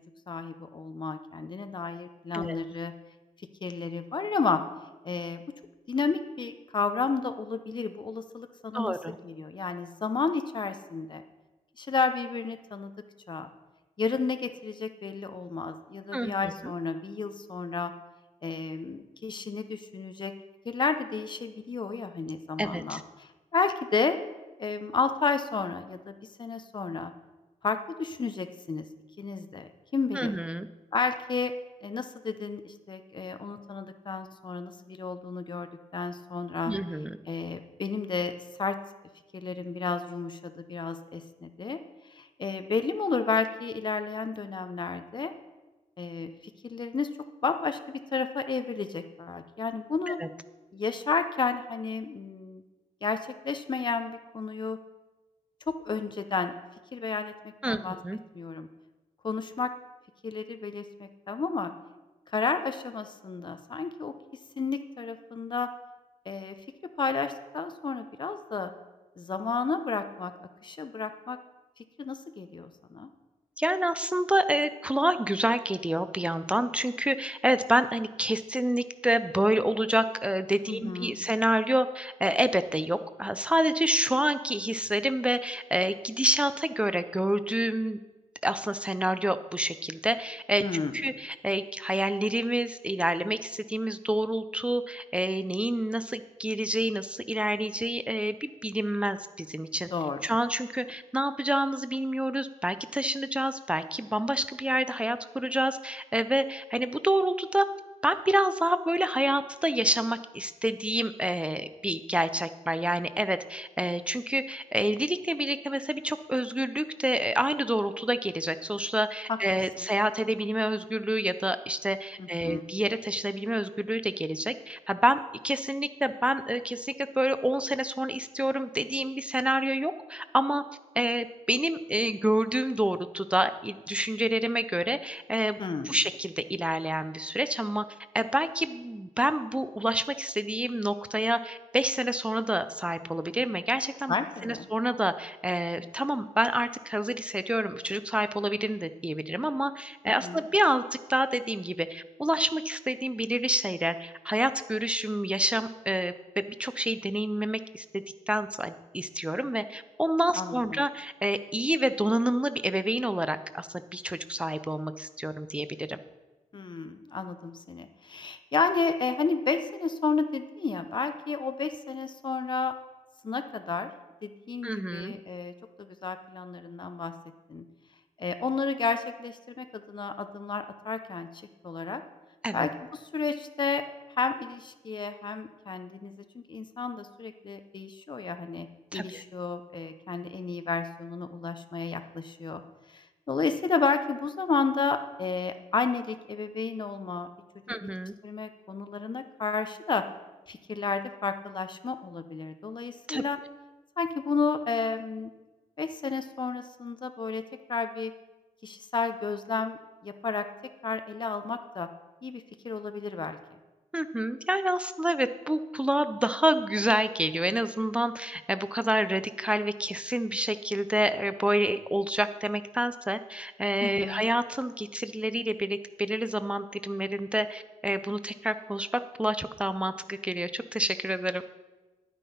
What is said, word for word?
Çocuk sahibi olma, kendine dair Evet. planları, fikirleri var ama, eee, bu çok dinamik bir kavram da olabilir. Bu olasılık sana nasıl Doğru. geliyor? Yani zaman içerisinde kişiler birbirini tanıdıkça yarın ne getirecek belli olmaz ya Hı da bir ay hı. sonra, bir yıl sonra, emm, kişi ne düşünecek, fikirler de değişebiliyor ya, hani, zamanla. Evet. Belki de, emm, altı ay sonra ya da bir sene sonra farklı düşüneceksiniz ikiniz de, kim Hı bilir? hı. Belki, eee, nasıl dedin, işte, eee, onu tanıdıktan sonra, nasıl biri olduğunu gördükten sonra, Hı hı. eee, benim de sert fikirlerim biraz yumuşadı, biraz esnedi. Eee, belli mi olur, belki ilerleyen dönemlerde, eee, fikirleriniz çok bambaşka bir tarafa evrilecek belki. Yani bunu Evet. yaşarken, hani, ımm, gerçekleşmeyen bir konuyu çok önceden, fikir beyan Hı etmekten hı. bahsetmiyorum, konuşmak, fikirleri belirtmek tamam ama karar aşamasında sanki o kesinlik tarafında, eee, fikri paylaştıktan sonra biraz da zamana bırakmak, akışa bırakmak fikri nasıl geliyor sana? Yani, aslında, eee, kulağa güzel geliyor bir yandan. Çünkü evet, ben, hani, kesinlikle böyle olacak, eee, Hı dediğim bir hı. senaryo, eee, elbette yok. Ha, sadece şu anki hislerim ve, eee, gidişata göre gördüğüm aslında senaryo bu şekilde. Eee, çünkü, Hımm. eee, hayallerimiz, ilerlemek istediğimiz doğrultu, eee, neyin nasıl geleceği, nasıl ilerleyeceği, eee, bir bilinmez bizim için. Şu Doğru. an çünkü ne yapacağımızı bilmiyoruz. Belki taşınacağız, belki bambaşka bir yerde hayat kuracağız, eee, ve, hani, bu doğrultuda ben biraz daha, böyle, hayatı da yaşamak istediğim, eee, bir gerçek var. Yani, evet, eee, çünkü evlilikle birlikte mesela birçok özgürlük de, eee, aynı doğrultuda gelecek. Sonuçta, eee, Haklısın. seyahat edebilme özgürlüğü ya da, işte, Hı eee, hı. bir yere taşınabilme özgürlüğü de gelecek. Ha, ben kesinlikle, ben, eee, kesinlikle, böyle, on sene sonra istiyorum dediğim bir senaryo yok ama, eee, benim, eee, gördüğüm doğrultuda, i düşüncelerime göre, eee, bu Hımm. şekilde ilerleyen bir süreç ama, eee, belki ben bu ulaşmak istediğim noktaya beş sene sonra da sahip olabilirim ve gerçekten beş Belki sene de. sonra da, eee, tamam, ben artık hazır hissediyorum, çocuk sahibi olabilirim de diyebilirim ama, Hı eee, aslında hı. birazcık daha dediğim gibi ulaşmak istediğim belirli şeyler, hayat görüşüm, yaşam, eee, ve birçok şeyi deneyimlemek istedikten so istiyorum ve ondan Anladım. sonra, eee, iyi ve donanımlı bir ebeveyn olarak aslında bir çocuk sahibi olmak istiyorum diyebilirim. Hımm, anladım seni. Yani, eee, hani, beş sene sonra dedin ya, belki o beş sene sonrasına kadar dediğin Hı gibi, hı. eee, çok da güzel planlarından bahsettin. Eee, onları gerçekleştirmek adına adımlar atarken çift olarak Evet. belki bu süreçte hem ilişkiye hem kendinize çünkü insan da sürekli değişiyor ya, hani, Tabii. gelişiyor, eee, kendi en iyi versiyonuna ulaşmaya yaklaşıyor. Dolayısıyla belki bu zamanda, eee, annelik, ebeveyn olma, bir Hı çocuk hı. yetiştirme konularına karşı da fikirlerde farklılaşma olabilir. Dolayısıyla Tabii. sanki bunu, emm, beş sene sonrasında, böyle, tekrar bir kişisel gözlem yaparak tekrar ele almak da iyi bir fikir olabilir belki. Hı hı. Yani, aslında evet, bu kulağa daha güzel geliyor. En azından, eee, bu kadar radikal ve kesin bir şekilde, eee, böyle olacak demektense, Hı eee, hı. hayatın getirileriyle birlikte belirli zaman dilimlerinde, eee, bunu tekrar konuşmak kulağa çok daha mantıklı geliyor. Çok teşekkür ederim.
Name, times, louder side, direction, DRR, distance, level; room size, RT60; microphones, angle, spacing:
voice 1, 0.3-2.9 3.6-4.6 5.0-5.4 5.9-11.2 11.8-12.9 13.3-13.5 14.0-17.9 18.4-20.3 20.6-24.2 24.6-27.1 27.6-28.9 29.2-30.3 30.9-31.5 31.8-36.7 37.2-38.8 39.3-41.8 42.2-45.3 46.0-46.3 46.6-47.1 47.4-50.2 50.7-52.6 53.0-54.8 55.7-56.5 56.9-57.3 57.6-58.0 58.3-58.7 59.2-59.7 60.2-61.7 62.3-64.1 64.6-65.7 66.3-66.6 66.8-68.7 69.2-70.3 70.6-71.4 71.8-73.1 80.7-81.2 90.6-91.0 99.9-100.2 119.3-119.4 119.8-119.9 122.2-122.7 135.6-136.0 144.1-144.7 150.2-150.4 160.4-160.8 166.5-172.7 173.2-173.9 174.2-177.1 177.5-177.6 178.2-181.3 181.6-182.0 182.5-183.8 184.2-188.7 188.9-192.6 192.9-197.3 198.2-200.0 200.5-203.4 204.0-205.3 205.8-208.1 208.6-210.5 210.8-211.9 212.2-213.6 223.8-224.3, left 5 dB, 35° left, 10 dB, 0.7 m, -32 dB
voice 2, 8.7-9.2 16.1-16.7 22.6-23.0 30.1-30.7 36.6-37.2 50.1-50.3 57.6-58.2 73.6-88.0 88.4-90.6 90.9-99.9 100.2-107.7 108.0-130.6 131.0-135.6 135.8-137.8 138.1-144.1 144.4-150.8 151.1-166.0 174.6-175.1 182.4-182.7 188.9-189.2 197.7-198.1 203.1-203.2 213.9-231.4, right 1 dB, 10° right, 11 dB, 0.4 m, -28 dB
10.5 x 9.1 x 5.5 m, 1.2 s
wide cardioid pair, 160°, 13 cm